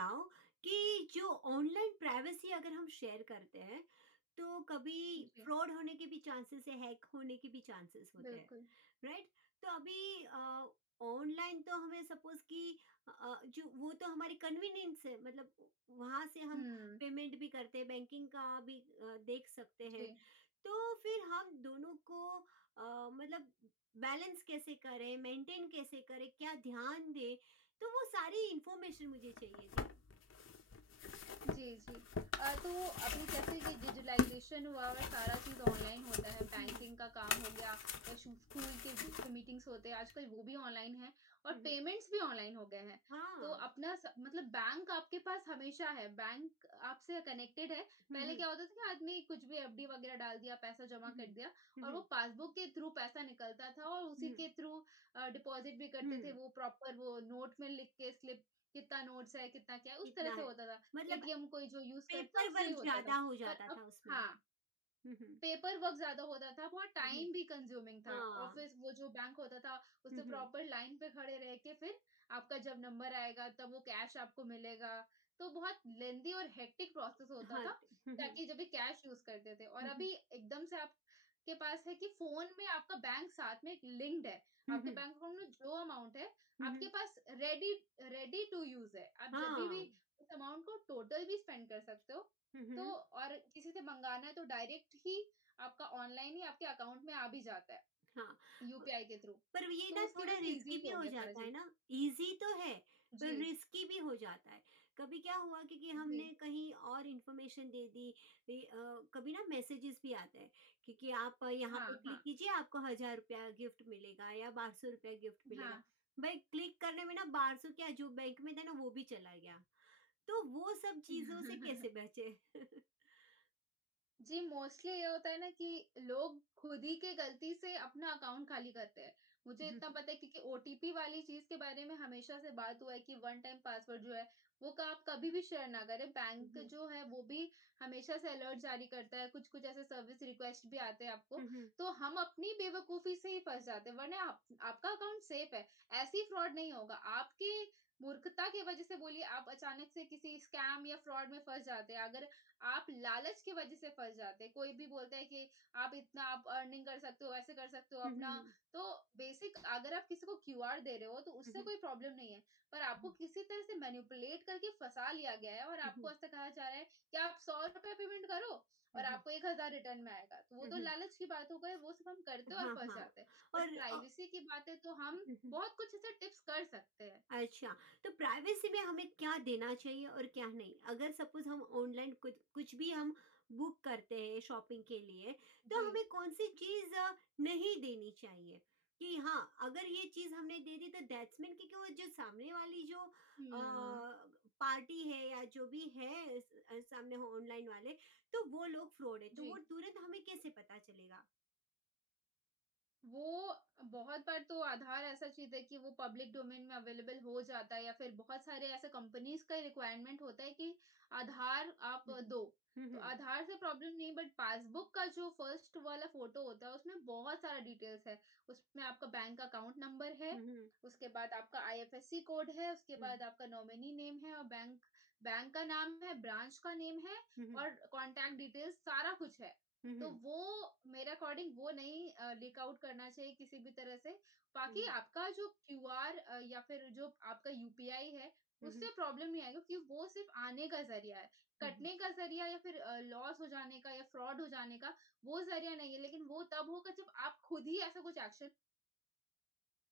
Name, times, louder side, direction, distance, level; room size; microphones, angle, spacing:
voice 1, 0.0-8.5 9.0-9.2 9.6-10.7 11.0-16.6 17.0-20.1 20.6-23.5 23.9-29.9 36.6-36.9 41.5-41.7 43.1-43.6 48.1-48.4 51.1-51.3 51.8-52.0 54.2-54.4 56.0-56.3 60.0-60.5 60.9-61.3 62.1-64.2 65.0-65.4 67.1-67.2 68.1-68.6 70.1-70.5 77.4-77.7 78.1-78.4 79.8-80.1 84.7-85.0 86.6-86.9 89.3-89.9 92.5-92.9 98.2-98.9 99.5-115.8 116.2-122.8 123.1-123.3 129.6-129.8 136.4-136.7 141.4-141.7 158.0-158.5 161.5-161.7 163.0-163.1 165.8-166.1 168.9-169.2 170.6-170.9 172.5-173.1 173.5-174.0 175.3-175.5 177.3-188.6 189.0-194.3 194.6-201.2 212.1-212.3 212.8-213.1 220.3-220.7 223.0-223.2 227.4-227.6 229.8-230.2 234.7-234.9 238.6-238.9 241.6-241.9, right 3 dB, 80° right, 0.7 m, -45 dB
voice 2, 5.2-5.5 8.2-8.7 16.5-17.0 20.0-20.2 31.4-32.0 32.4-43.0 43.4-58.4 58.7-60.8 61.1-63.1 63.5-63.8 64.0-64.4 65.4-72.0 72.3-75.1 75.4-77.8 78.2-84.4 84.7-86.3 86.6-89.9 90.3-92.3 92.8-95.3 95.6-97.8 98.6-99.4 99.9-101.5 103.1-103.5 106.0-106.3 111.7-112.2 115.5-115.8 121.1-121.9 124.2-134.4 134.6-147.7 148.0-158.4 158.7-162.4 162.7-168.6 168.9-177.2 185.7-186.0 193.4-194.0 199.3-199.6 203.0-212.5 212.9-220.4 220.8-227.2 227.5-229.5 230.0-238.3 238.6-248.5, right 2 dB, 15° right, 0.5 m, -47 dB
sound 1, 29.3-34.4 34.8-39.3 40.1-40.2, left 5 dB, 85° left, 0.6 m, -43 dB
3.4 x 3.2 x 3.8 m
head